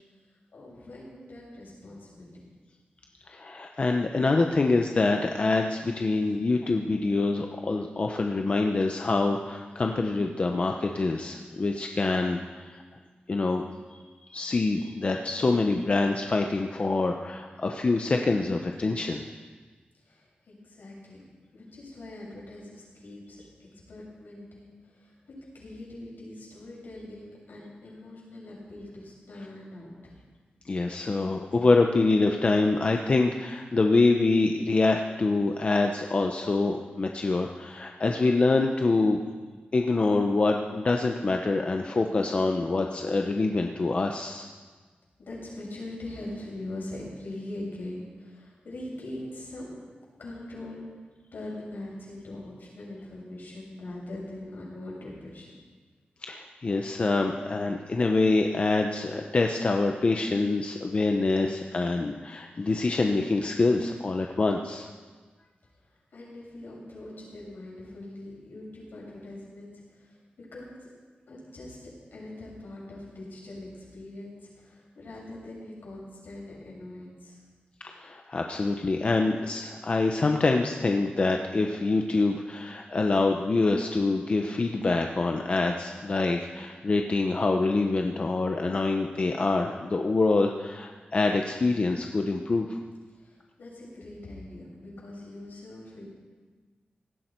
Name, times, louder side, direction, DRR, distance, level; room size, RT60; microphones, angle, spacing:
voice 1, 0.5-2.4 20.0-21.2 21.5-25.1 25.5-30.2 45.2-49.8 50.2-50.8 51.3-55.5 66.1-70.9 71.3-71.8 72.1-77.4 93.2-96.1, left 1 dB, 75° left, -4 dB, 6.5 m, -42 dB
voice 2, 3.3-12.8 13.3-13.6 13.9-14.0 14.3-19.2 30.7-39.2 39.7-44.5 56.2-64.9 77.8-92.8, left 3 dB, 35° left, 3 dB, 0.7 m, -25 dB
17.5 x 14.5 x 4.5 m, 1.4 s
wide cardioid pair, 165°, 3 cm